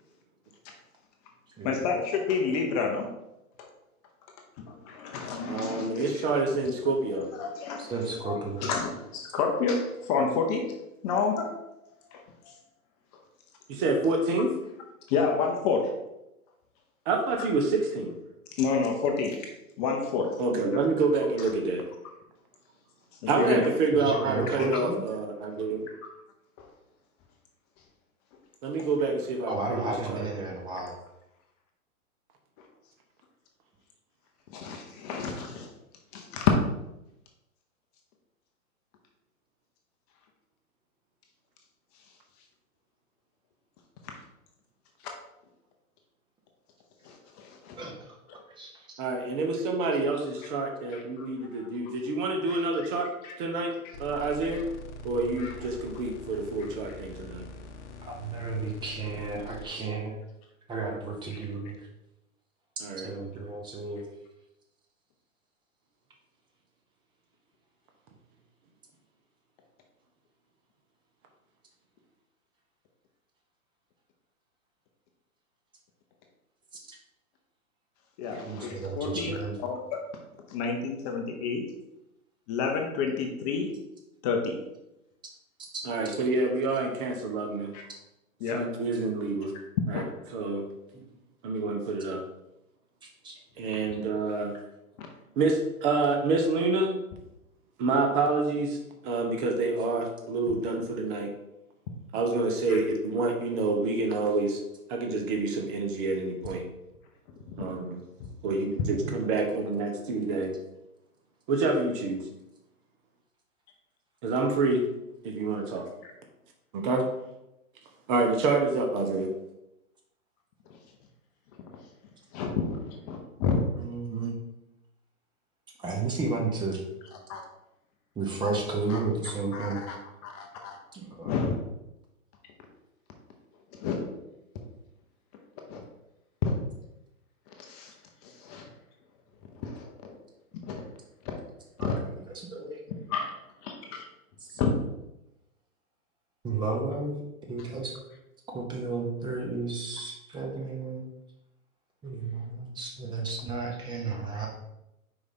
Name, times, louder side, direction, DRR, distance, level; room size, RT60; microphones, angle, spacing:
voice 1, 1.6-3.1 4.6-6.2 7.2-7.9 8.2-8.3 8.6-10.8 11.0-11.6 12.1-12.5 15.1-16.0 18.6-19.5 19.8-20.4 21.4-21.5 23.1-23.7 24.6-24.7 26.6-26.7 28.8-28.9 34.5-35.7 36.1-36.5 44.0-44.2 45.0-45.1 47.0-47.8 50.9-51.7 52.5-52.9 53.2-53.3 54.4-54.6 55.4-55.7 56.6-56.7 61.3-61.5 78.2-79.8 80.5-81.6 82.5-83.7 84.2-84.6 87.7-87.9 88.4-88.6 89.9-90.0 95.0-95.1 102.7-102.8 107.3-107.4 116.0-116.1 120.7-120.8 121.7-121.8 122.3-123.6 127.3-127.4 128.9-129.0 129.5-130.0 130.2-130.8 131.2-131.5 133.8-134.0 135.7-135.8 136.4-136.6 137.5-137.9 138.2-138.6 139.5-140.2 140.5-140.8 141.2-141.4 141.8-141.9 143.1-143.3 143.6-144.1 144.6-144.7, left 5 dB, 25° left, 2 dB, 0.7 m, -30 dB
voice 2, 5.5-7.3 13.7-14.5 17.1-18.2 20.4-21.8 23.3-25.8 28.6-30.2 49.0-53.1 53.4-54.6 55.0-57.4 62.8-63.1 85.8-87.7 88.5-89.5 89.9-90.0 90.3-90.6 91.4-92.2 93.6-94.5 95.4-97.0 97.8-98.8 99.0-101.3 102.1-104.6 104.9-106.6 107.6-107.8 108.4-110.5 111.5-112.2 114.2-114.8 115.2-115.9 116.7-117.1 118.1-119.3, right 3 dB, 35° right, 2 dB, 1.0 m, -27 dB
voice 3, 7.8-8.7 23.9-25.0 29.5-30.9 47.8-48.2 48.6-48.7 58.1-60.1 60.7-61.8 63.0-64.0 76.9-77.0 78.3-79.6 90.9-91.1 93.2-93.4 123.8-124.3 125.8-126.8 128.2-129.8 130.9-131.3 141.8-141.9 142.3-142.8 144.5-144.6 146.4-147.1 147.5-147.9 148.5-151.0 152.0-154.5, right 3 dB, 10° right, 0 dB, 0.9 m, -33 dB
Sweeping Saw Pulse, 53.9-59.7, left 1 dB, 50° left, 0.9 m, -44 dB
4.9 x 4.9 x 4.2 m, 0.89 s
hypercardioid pair, 130°, 44 cm